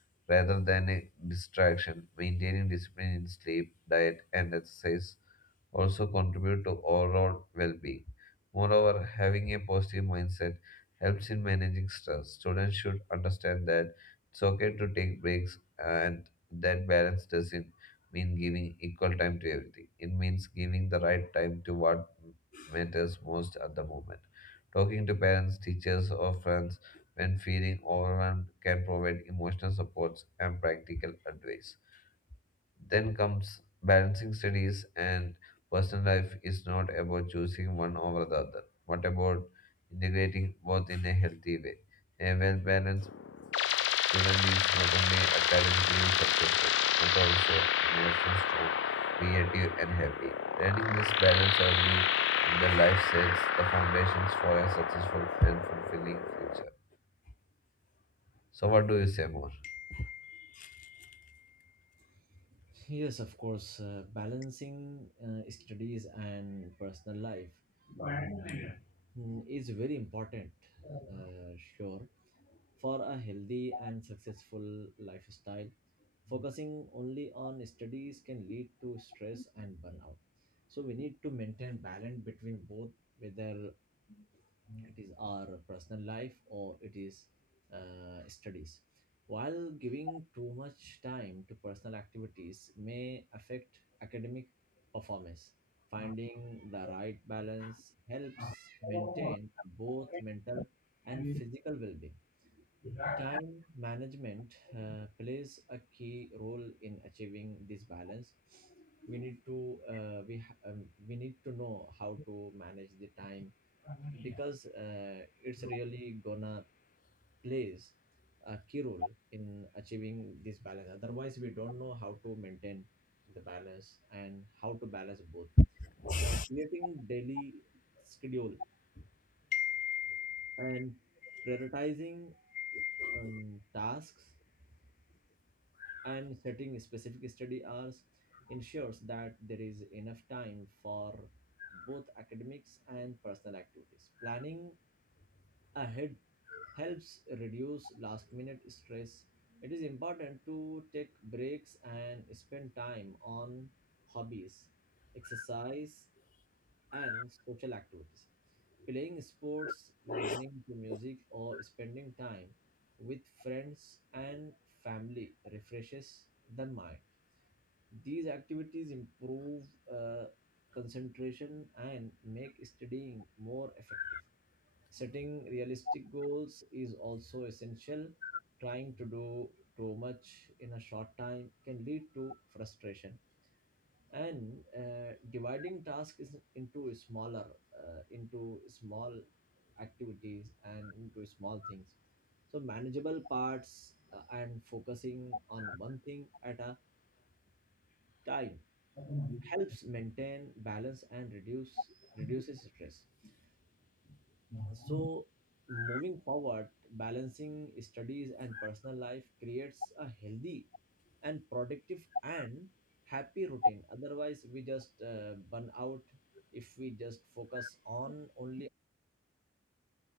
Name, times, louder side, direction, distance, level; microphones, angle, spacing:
voice 1, 0.3-5.1 5.7-16.2 16.5-31.7 32.9-39.5 39.9-41.8 42.2-43.1 44.1-56.7 58.5-61.4 67.9-68.8 70.8-71.3 73.7-73.9 79.3-79.4 84.7-84.9 96.0-96.1 96.8-96.9 98.4-98.5 98.8-99.4 100.1-100.2 100.6-100.7 101.1-101.4 102.8-103.4 109.1-109.2 113.8-114.3 125.6-125.7 126.0-126.5 129.5-130.8 131.2-131.5 132.5-133.4 135.8-136.1 138.5-138.6 141.6-141.9 144.2-144.3 146.5-146.8 155.3-155.5 156.9-157.2 159.6-159.7 160.1-160.4 160.9-161.0 161.5-161.6 173.9-174.2 175.9-176.0 178.2-178.3 190.8-190.9 195.6-195.8 199.0-199.4 202.2-202.3 204.5-205.0 205.7-206.0 208.5-208.7 217.6-217.7, left 2 dB, 45° left, 3.0 m, -32 dB
space psychedelic, 43.0-56.6, left 10 dB, 70° left, 0.4 m, -29 dB
voice 2, 62.7-67.9 69.1-72.1 72.8-75.7 76.3-80.2 80.7-82.9 83.2-83.8 84.8-87.3 87.7-88.8 89.3-94.5 94.9-95.5 95.9-100.7 101.0-102.1 103.2-108.7 109.1-113.5 113.8-116.7 117.4-117.9 118.4-122.9 123.3-125.5 126.2-127.6 128.0-128.6 130.6-131.0 131.4-132.5 133.1-134.3 136.0-138.2 138.5-141.3 141.7-144.8 145.7-146.2 146.7-149.3 149.5-153.7 154.1-154.7 155.1-156.1 156.9-158.3 158.9-162.5 163.0-167.0 167.9-170.3 170.7-174.0 174.9-178.1 178.6-183.2 184.1-189.3 189.8-191.8 192.5-196.8 198.2-198.6 199.4-201.9 202.2-203.3 204.7-205.3 205.7-210.7 211.2-212.7 213.1-216.0 216.5-218.7, right 1 dB, 50° right, 3.2 m, -43 dB
head